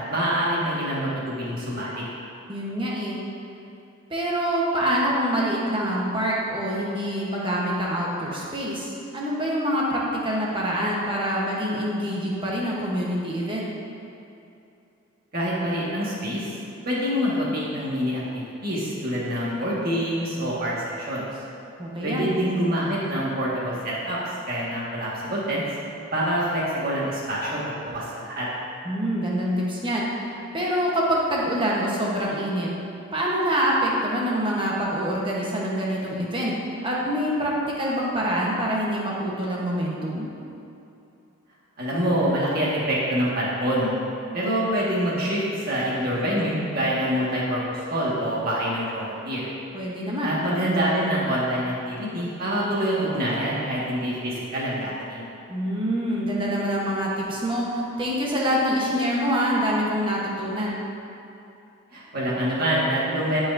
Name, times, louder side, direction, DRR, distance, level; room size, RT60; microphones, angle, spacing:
voice 1, 0.0-2.0 15.3-16.5 16.8-21.3 22.0-24.2 24.5-25.6 26.1-28.5 41.8-43.9 44.3-49.5 50.2-55.3 61.9-63.4, equal, 45° right, -7 dB, 1.7 m, -26 dB
voice 2, 2.5-3.2 4.1-13.7 21.8-22.3 28.8-32.7 33.1-40.2 49.7-50.4 55.5-60.8, equal, 25° right, -4 dB, 1.1 m, -25 dB
13.0 x 4.9 x 2.7 m, 2.7 s
head